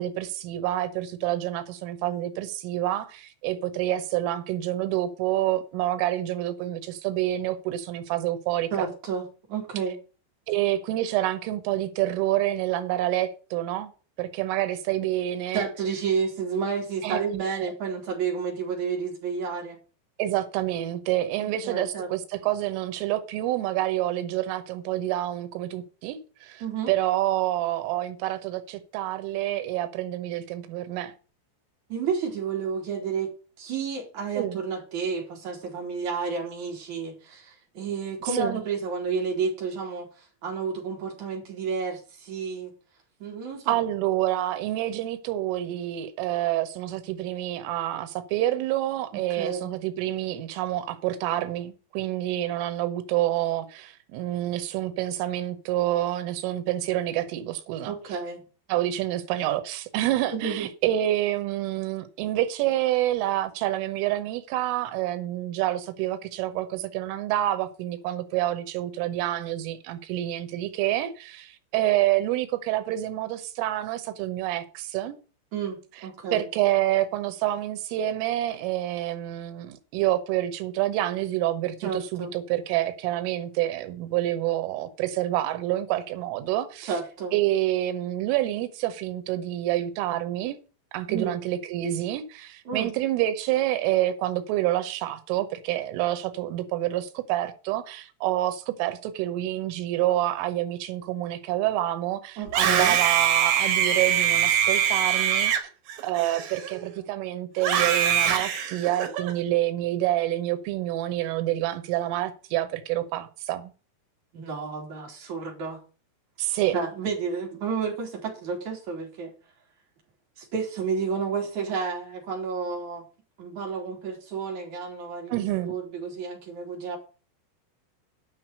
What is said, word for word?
depressiva e per tutta la giornata sono in fase depressiva e potrei esserlo anche il giorno dopo, ma magari il giorno dopo invece sto bene oppure sono in fase euforica. Certo, okay. E quindi c'era anche un po' di terrore nell'andare a letto, no, perché magari stai bene Certo, dici se s magari sì, stavi eh. bene e poi non sapevi come ti potevi risvegliare. Esattamente. E invece Okay, adesso cer queste cose non ce l'ho più, magari ho le giornate un po' di down come tutti, Mh-mh. però ho imparato ad accettarle e a prendermi del tempo per me. Invece ti volevo chiedere chi hai Sì. attorno a te, che possono essere familiari, amici, ehm, come l'hanno Sì. presa quando gliel'hai detto, diciamo, hanno avuto comportamenti diversi? N non so. Allora, i miei genitori, ehm, sono stati i primi a saperlo e sono Okay. stati i primi, diciamo, a portarmi, quindi non hanno avuto, mhmm, nessun pensamento nessun pensiero negativo, scusa. Okay. Stavo dicendo in spagnolo. Ehm, invece la cioè la mia migliore amica, ehm, già lo sapeva che c'era qualcosa che non andava, quindi quando poi ho ricevuto la diagnosi, anche lì niente di che. Ehm, l'unico che l'ha presa in modo strano è stato il mio ex, Mh, okay. perché quando stavamo insieme, ehm, io poi ho ricevuto la diagnosi, l'ho avvertito Certo. subito perché chiaramente volevo preservarlo in qualche modo. Certo. Ehm, lui all'inizio ha finto di aiutarmi, anche Mh. durante le crisi, Mh. mentre invece, ehm, quando poi l'ho lasciato, perché l'ho lasciato dopo averlo scoperto, ho scoperto che lui in giro a agli amici in comune che avevamo Okay. andava a dire di non ascoltarmi, uhm, perché praticamente io avevo una malattia e quindi le mie idee, le mie opinioni erano derivanti dalla malattia perché ero pazza. No, vabbè, assurdo. Sì. ceh, vedi, ehm, proprio per questo infatti te l'ho chiesto perché spesso mi dicono queste ceh, quando, mhmm, parlo con persone che hanno vari Mh-mh. disturbi così, anche mia cugina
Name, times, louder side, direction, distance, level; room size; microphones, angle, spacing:
voice 1, 0.0-8.9 10.5-13.9 14.2-15.7 17.0-17.7 20.2-26.6 26.9-31.1 34.4-34.6 38.3-38.6 43.7-57.9 58.7-75.2 76.3-86.9 87.3-90.6 90.9-105.5 106.0-113.7 116.4-116.8 125.3-125.7, right 14 dB, 90° right, 3.6 m, -27 dB
voice 2, 8.7-10.0 15.5-19.8 21.4-22.1 26.6-26.9 31.9-33.3 33.6-40.1 40.4-42.7 43.2-43.8 49.1-49.7 57.9-58.4 60.3-60.7 75.5-76.5 81.8-82.3 86.8-87.3 91.1-91.4 92.7-92.9 102.4-103.0 114.3-115.8 116.7-119.3 120.4-123.1 123.4-127.0, right 5 dB, 40° right, 4.2 m, -31 dB
Screaming, 102.4-106.9 107.6-109.3, right 9 dB, 75° right, 3.8 m, -23 dB
9.7 x 6.1 x 7.5 m
omnidirectional pair, 5.6 m